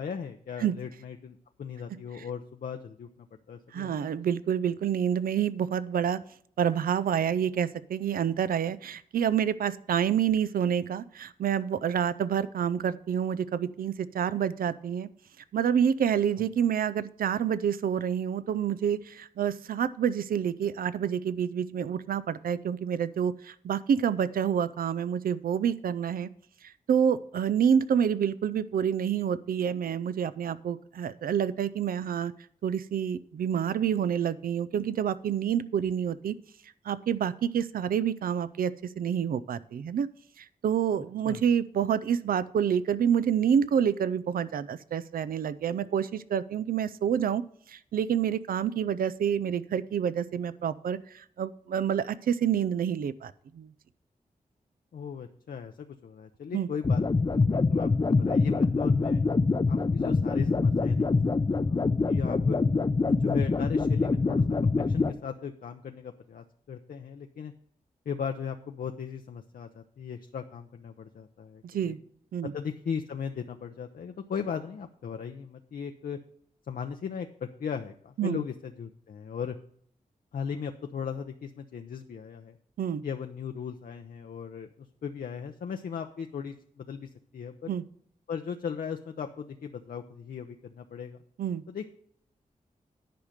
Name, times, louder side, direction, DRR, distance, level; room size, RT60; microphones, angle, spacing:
voice 1, 0.0-4.1 16.4-16.5 41.3-41.4 54.9-57.9 58.2-59.2 59.7-62.6 63.0-64.4 64.9-67.5 68.1-72.0 72.5-76.2 76.7-79.6 80.3-82.6 83.0-87.7 88.3-91.2 91.7-91.9, left 7 dB, 75° left, 5 dB, 0.6 m, -38 dB
voice 2, 3.7-6.2 6.6-15.1 15.5-26.3 26.9-32.3 32.6-36.4 36.9-40.1 40.4-47.4 47.7-53.7 56.5-56.7 71.6-72.0 72.3-72.5 78.2-78.4 82.8-83.0 87.7-87.8 91.4-91.6, right 8 dB, 90° right, 16 dB, 0.4 m, -28 dB
sound 1, 56.8-65.1, left 4 dB, 30° left, 0.5 m, -25 dB
10.5 x 5.1 x 6.4 m, 0.64 s
cardioid pair, 55°, 15 cm